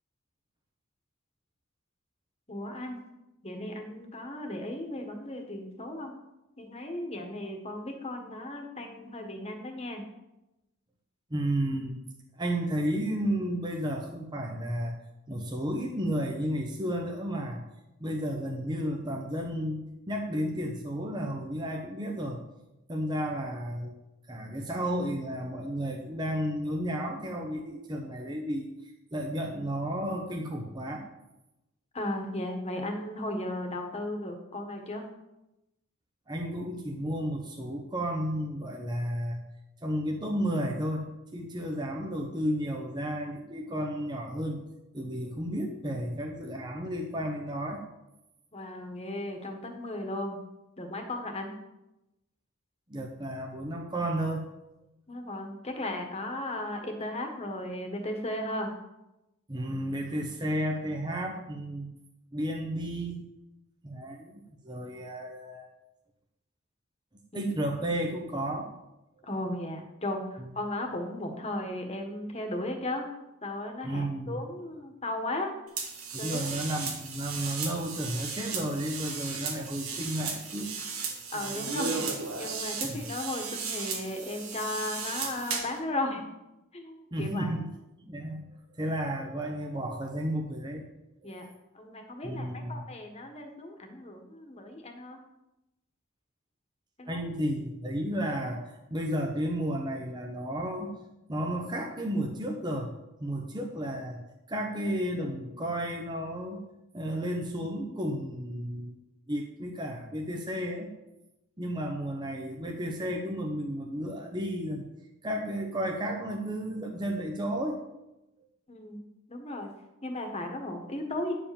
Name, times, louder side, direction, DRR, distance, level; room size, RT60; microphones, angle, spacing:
voice 1, 2.5-3.0 3.4-6.1 6.6-10.1 31.9-35.1 48.5-50.4 50.8-51.6 55.1-58.7 67.3-67.5 69.2-73.1 73.4-75.5 76.2-76.4 81.3-86.3 86.7-87.5 91.2-91.5 91.7-95.2 97.0-97.2 118.7-119.0 119.3-119.7 120.0-121.3, left 1 dB, 30° left, 4 dB, 1.4 m, -36 dB
voice 2, 11.3-12.0 12.4-14.9 15.3-17.6 18.0-22.4 22.9-23.9 24.3-28.7 29.1-31.0 36.3-39.4 39.8-41.1 41.3-44.6 44.9-47.8 52.9-54.5 59.5-61.9 62.3-63.2 63.8-65.7 67.3-68.7 70.4-70.5 73.8-74.4 76.1-80.7 82.8-83.0 87.1-87.7 88.1-88.5 88.8-90.9 92.2-92.8 97.1-100.9 101.3-102.9 103.2-104.2 104.5-106.6 106.9-109.0 109.3-110.9 111.6-114.8 115.2-117.8, equal, 20° right, 1 dB, 0.9 m, -32 dB
sound 1, 75.8-85.8, right 5 dB, 90° right, 1.9 m, -35 dB
10.5 x 5.1 x 7.1 m, 0.94 s
head